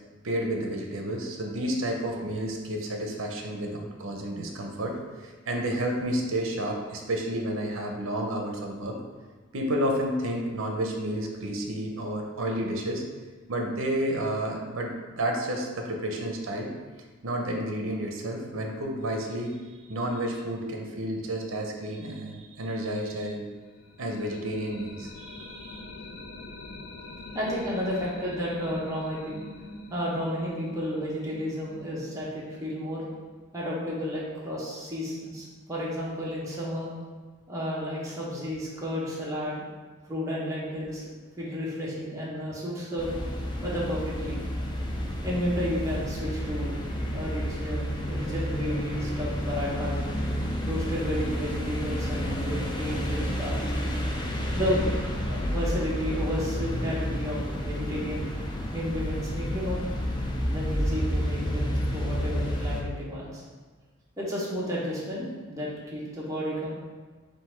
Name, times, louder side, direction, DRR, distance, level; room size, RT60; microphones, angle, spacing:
voice 1, 0.2-9.0 9.5-13.0 13.5-16.7 17.2-19.6 19.9-23.5 24.0-25.8 27.5-27.6, right 1 dB, 70° right, 1 dB, 0.6 m, -31 dB
sound 1, 23.6-33.4, left 2 dB, 85° left, 0.5 m, -45 dB
voice 2, 27.3-29.4 29.9-33.1 33.5-36.9 37.5-39.6 40.0-41.0 41.4-43.1 43.6-44.5 45.2-46.8 47.1-50.0 50.6-53.6 54.5-55.0 55.3-58.3 58.7-59.9 60.5-61.6 61.9-63.4 64.2-66.7, equal, 15° right, -6 dB, 0.9 m, -32 dB
sound 2, 43.0-62.8, equal, 20° left, 0.4 m, -30 dB
3.7 x 2.6 x 4.5 m, 1.4 s
head